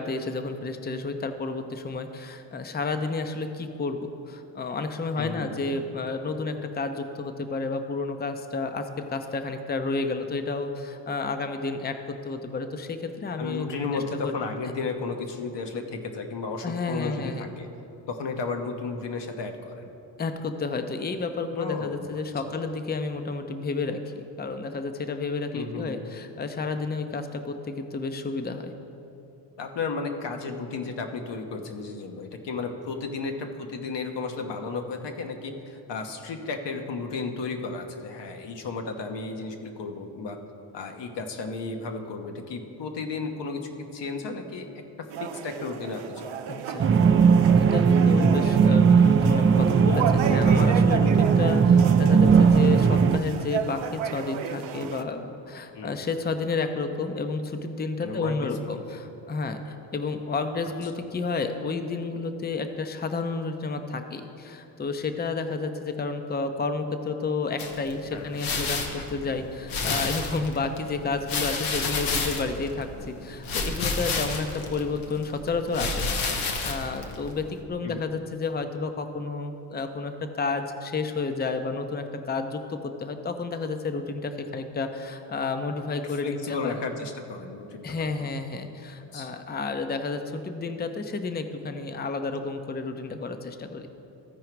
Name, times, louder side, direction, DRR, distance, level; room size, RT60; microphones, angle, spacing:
voice 1, 0.0-13.7 13.9-14.3 16.6-17.5 20.2-28.7 46.5-46.8 47.6-86.8 87.8-93.9, left 4 dB, 20° left, 7 dB, 0.6 m, -31 dB
voice 2, 5.2-5.6 13.4-17.7 18.1-19.9 21.6-22.2 22.5-22.7 25.5-26.0 29.6-40.4 40.7-44.7 45.0-46.4 55.7-56.0 58.0-58.8 60.7-61.1 68.1-68.4 69.0-69.1 70.5-70.7 77.8-78.0 86.0-88.3 89.1-89.5, left 4 dB, 60° left, 5 dB, 1.1 m, -34 dB
sound 1, 45.1-55.0, right 7 dB, 70° right, 0.7 m, -33 dB
sound 2, 46.8-53.2, right 6 dB, 30° right, 0.5 m, -18 dB
sound 3, 67.6-77.6, left 4 dB, 85° left, 1.0 m, -31 dB
14.5 x 4.8 x 4.6 m, 2.8 s
supercardioid pair, 60°, 47 cm